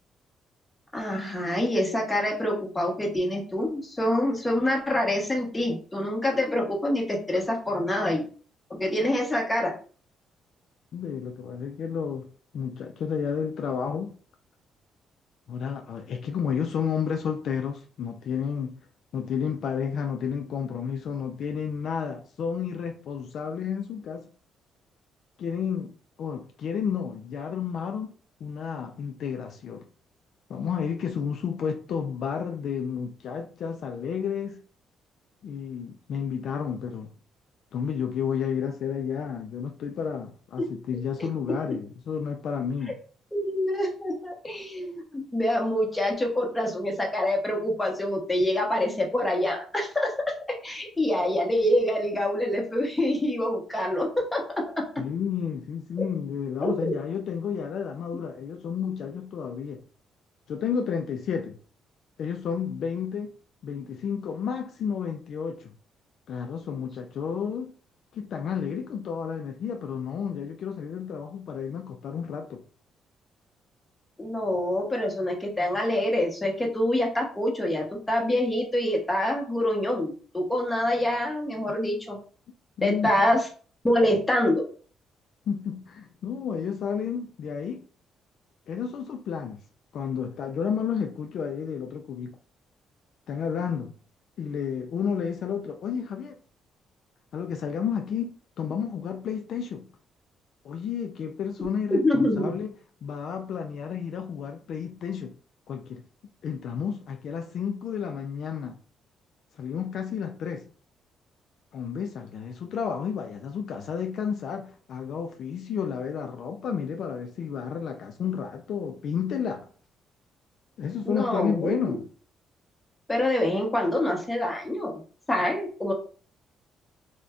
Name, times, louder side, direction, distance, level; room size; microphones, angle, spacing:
voice 1, 0.9-8.2 8.7-9.7 43.3-50.1 50.6-54.4 56.6-56.7 74.2-82.2 82.8-83.5 83.8-84.6 101.9-102.5 121.1-122.0 123.1-125.0 125.3-125.9, left 1 dB, 15° left, 1.0 m, -26 dB
voice 2, 10.9-12.3 12.5-14.1 15.5-18.8 19.1-24.3 25.4-25.9 26.2-28.1 28.4-29.9 30.5-34.6 35.4-37.1 37.7-43.0 55.0-59.8 60.5-61.6 62.2-63.3 63.6-65.7 66.3-67.7 68.1-72.6 82.8-83.1 85.5-87.8 88.7-89.6 89.9-92.3 93.3-93.9 94.4-96.4 97.3-99.9 100.6-102.7 103.0-105.3 105.7-106.0 106.4-108.8 109.6-110.6 111.7-119.7 120.8-122.0, left 7 dB, 65° left, 0.3 m, -31 dB
2.5 x 2.1 x 3.5 m
cardioid pair, 90°, 0 cm